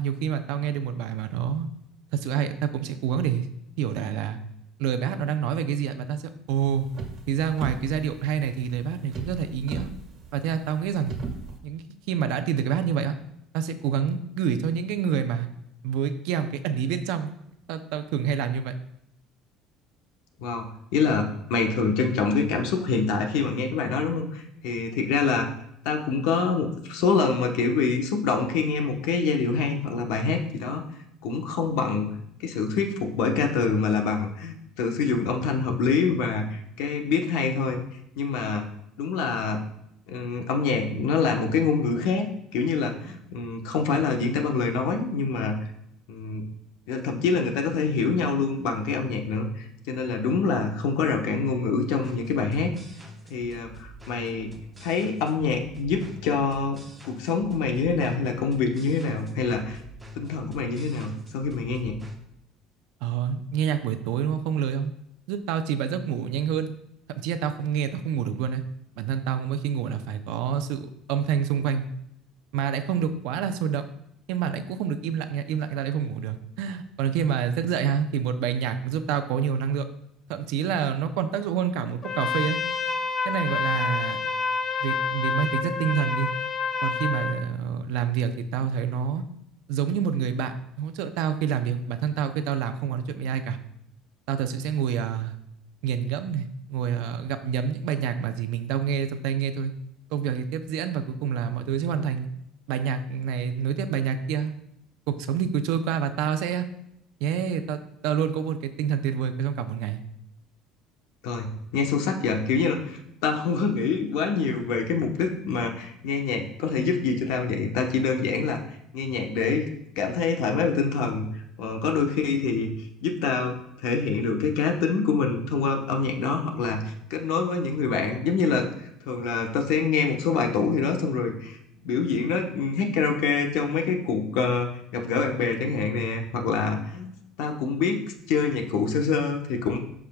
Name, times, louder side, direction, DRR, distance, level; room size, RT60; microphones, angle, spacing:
voice 1, 0.0-1.7 2.1-3.5 3.8-4.4 4.8-6.9 7.3-9.9 10.3-11.2 11.6-13.2 13.5-15.5 15.8-17.3 17.7-18.7 63.0-64.9 65.3-66.7 67.1-68.6 69.0-71.9 72.5-73.9 74.3-79.9 80.3-82.6 83.2-84.3 84.8-86.3 86.8-89.2 89.7-93.6 94.3-95.3 95.8-99.7 100.1-102.3 102.7-104.6 105.1-106.6 107.2-110.0, right 8 dB, 80° right, 9 dB, 0.6 m, -27 dB
sound 1, 6.5-11.6, right 4 dB, 45° right, 1.5 m, -38 dB
voice 2, 20.9-25.5 25.8-30.8 31.2-32.1 32.4-37.8 38.2-38.6 39.0-39.6 40.1-42.2 42.5-45.5 46.1-46.5 46.9-52.7 53.3-54.5 54.8-56.8 57.0-59.8 60.1-62.0 111.2-118.6 118.9-119.7 120.0-122.7 123.0-131.6 131.8-137.1 137.4-138.0 138.3-139.8, left 5 dB, 85° left, 4 dB, 1.1 m, -26 dB
sound 2, 52.0-62.2, equal, 10° right, 1.0 m, -46 dB
Trumpet, 82.0-87.4, left 5 dB, 30° left, 0.6 m, -28 dB
13.0 x 5.0 x 2.3 m, 0.76 s
cardioid pair, 140°, 0 cm